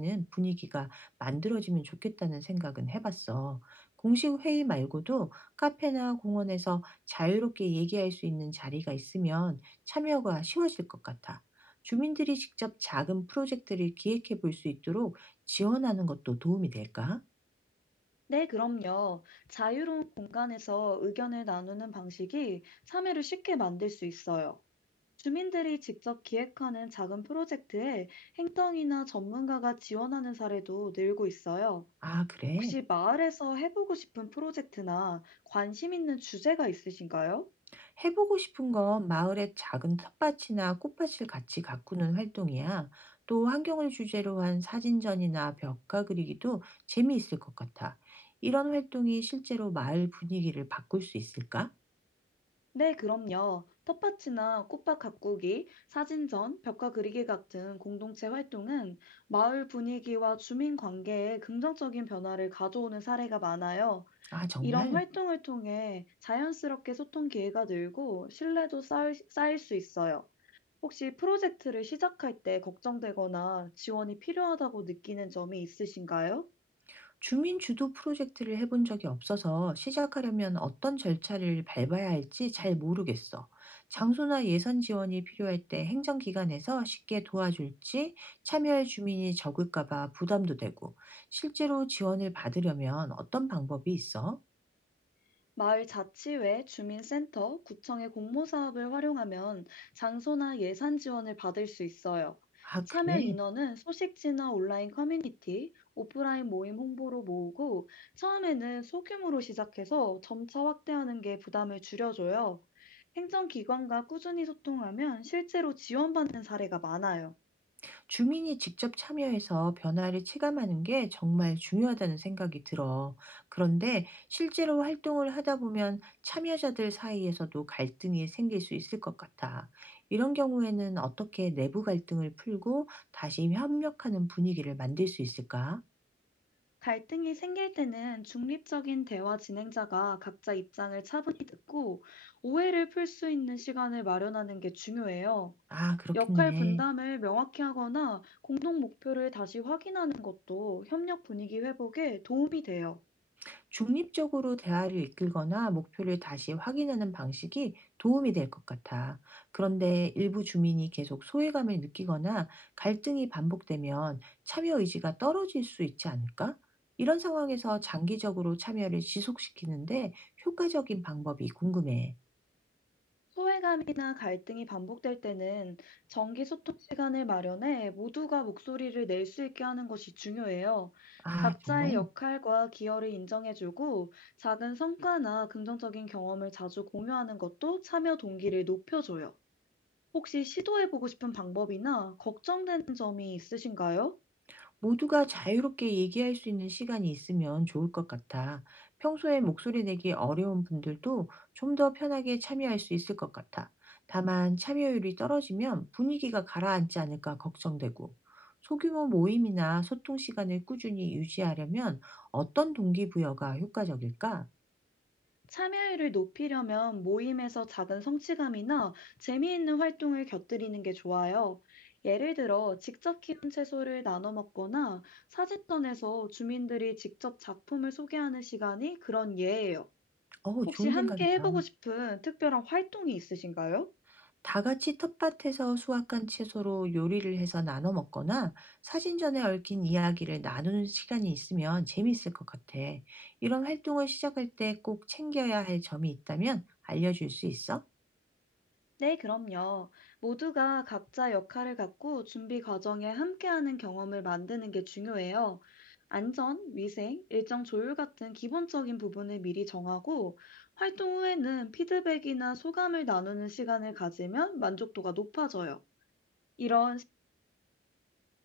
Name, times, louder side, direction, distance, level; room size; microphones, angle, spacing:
voice 1, 0.0-17.2 32.0-32.7 38.0-51.7 64.3-65.0 76.9-94.4 102.6-103.4 117.8-135.8 145.7-146.8 153.4-166.5 167.0-172.1 181.2-182.1 194.5-214.5 230.4-231.6 234.4-247.8, right 1 dB, 10° right, 0.4 m, -32 dB
voice 2, 18.3-24.6 25.2-31.8 32.6-37.4 52.7-70.2 70.8-76.4 95.6-102.3 102.9-105.7 106.0-117.3 136.8-145.5 146.1-153.0 173.4-189.3 190.1-194.1 215.5-229.8 230.7-233.9 249.0-265.8 266.6-267.0, left 4 dB, 50° left, 0.4 m, -33 dB
5.9 x 5.0 x 4.3 m
head